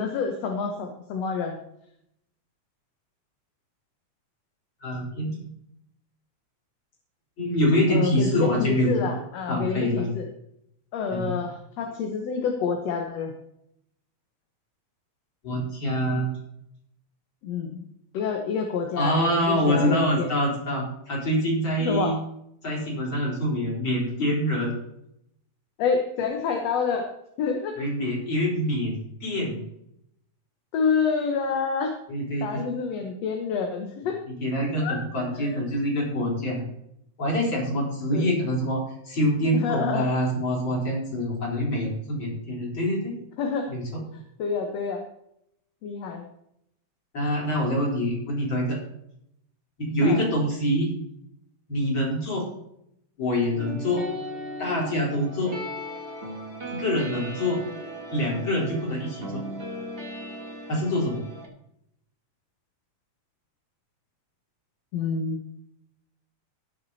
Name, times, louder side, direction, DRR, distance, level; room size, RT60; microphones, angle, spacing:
voice 1, 0.0-1.6 7.9-10.3 10.9-13.3 17.4-17.9 18.1-20.3 21.8-22.2 25.8-27.1 27.4-27.8 30.7-31.9 32.4-34.2 34.8-35.0 35.3-35.6 38.1-38.3 39.5-40.1 43.4-43.7 44.4-45.0 45.8-46.2 50.0-50.3 64.9-65.4, left 5 dB, 65° left, 3 dB, 2.2 m, -28 dB
voice 2, 4.8-5.4 7.4-8.9 9.5-10.1 11.1-11.3 15.4-16.3 19.0-22.2 22.6-24.7 27.8-29.6 32.1-32.6 34.3-36.6 37.2-43.2 43.7-44.0 47.1-48.8 49.8-50.9 51.7-52.4 53.2-54.0 54.6-55.5 56.7-57.6 58.1-59.4 60.7-61.2, equal, 40° left, -3 dB, 4.9 m, -25 dB
sound 1, 53.5-61.5, right 1 dB, 20° right, 2.2 m, -37 dB
17.5 x 6.7 x 4.2 m, 0.76 s
omnidirectional pair, 3.4 m